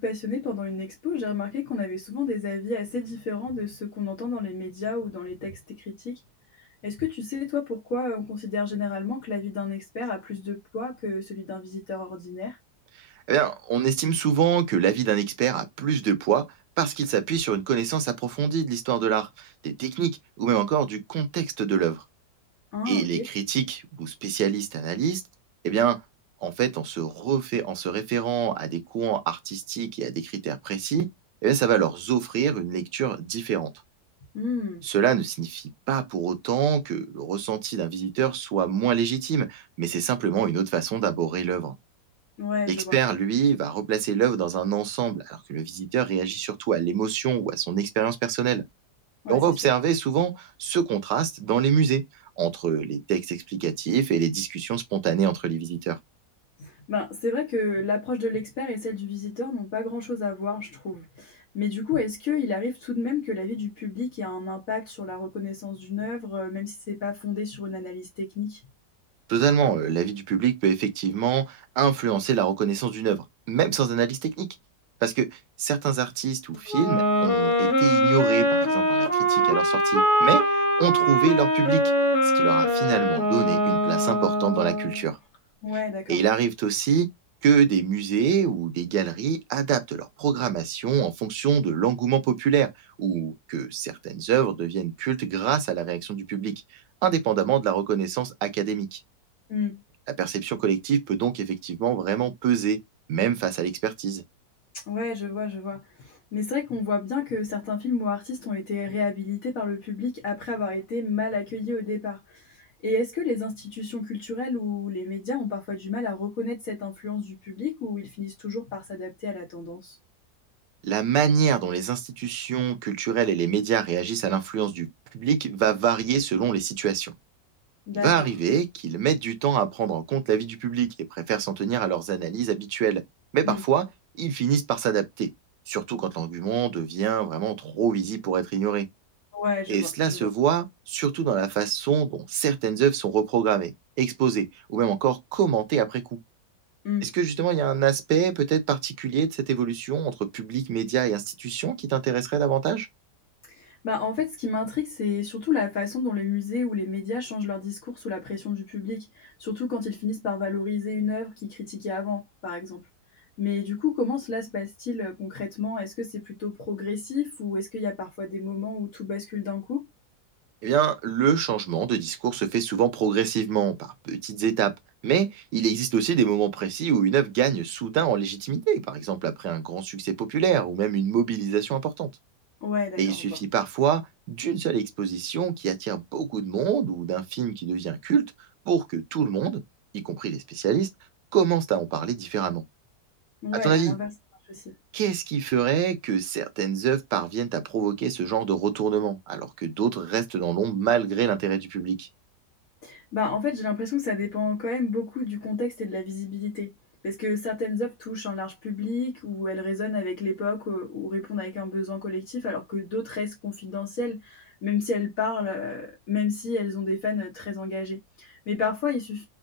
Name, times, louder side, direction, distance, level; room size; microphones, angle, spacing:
voice 1, 0.0-6.1 6.8-12.6 22.7-23.2 34.3-34.8 42.4-43.0 49.2-49.5 56.6-68.6 85.6-86.2 99.5-99.8 104.7-112.4 112.8-120.0 127.9-128.3 133.4-133.6 139.3-140.3 146.8-147.1 153.5-162.8 163.4-169.9 182.6-183.4 193.4-194.1 194.5-194.7 202.8-206.7 207.0-219.2, left 4 dB, 60° left, 1.1 m, -30 dB
voice 2, 13.0-16.5 16.8-22.0 22.9-25.2 25.6-26.0 26.4-31.1 31.4-33.7 34.8-41.7 42.7-48.6 49.3-52.0 52.4-56.0 69.3-74.5 75.0-81.9 82.2-85.2 86.1-87.1 87.4-92.7 93.0-96.6 97.0-99.0 100.2-102.8 103.1-104.2 120.8-124.9 125.1-127.1 127.9-133.0 133.3-133.9 134.2-135.3 135.7-138.9 139.7-143.7 144.0-146.0 147.0-152.9 170.6-174.7 175.0-182.1 183.0-188.3 188.7-189.6 189.9-190.9 191.3-192.6 193.6-194.0 194.9-202.1, right 8 dB, 90° right, 1.3 m, -25 dB
Wind instrument woodwind instrument, 76.7-85.0, equal, 75° left, 1.6 m, -22 dB
3.5 x 2.2 x 2.5 m
omnidirectional pair, 1.9 m